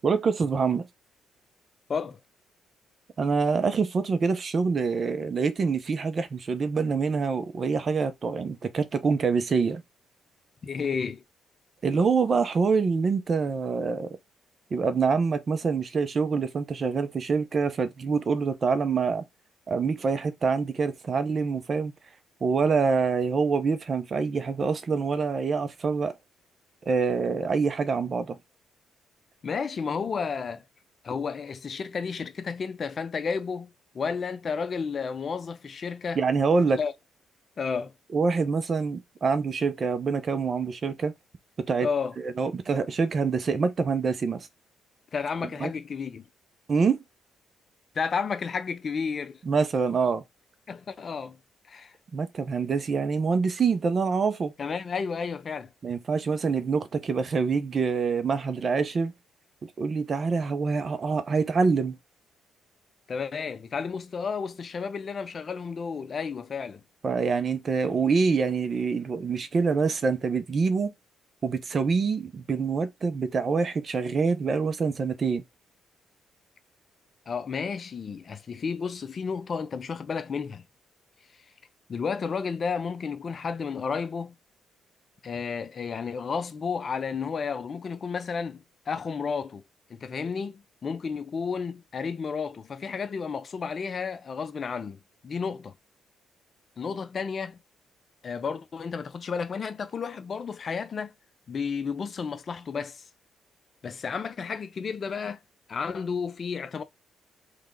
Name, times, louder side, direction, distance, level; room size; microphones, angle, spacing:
voice 1, 0.0-0.8 3.2-9.8 11.8-14.1 14.7-19.2 19.7-21.9 22.4-26.1 26.9-28.4 36.1-36.8 38.1-41.1 41.7-41.9 42.2-44.5 45.6-45.7 46.7-47.0 49.5-50.2 52.1-54.5 55.8-59.1 59.8-62.0 67.0-70.9 71.4-75.4, right 5 dB, 45° right, 0.7 m, -25 dB
voice 2, 1.9-2.2 10.6-11.2 29.4-30.6 31.0-36.2 36.7-36.9 37.6-37.9 41.8-42.2 45.1-46.3 47.9-49.4 50.7-51.4 51.7-51.9 54.6-55.7 63.1-66.8 77.3-80.6 81.9-84.3 85.2-89.6 89.9-95.0 95.2-95.7 96.8-97.6 98.2-101.1 101.5-103.0 103.8-105.4 105.7-106.8, left 5 dB, 45° left, 0.6 m, -32 dB
3.6 x 3.4 x 3.7 m
cardioid pair, 90°, 0 cm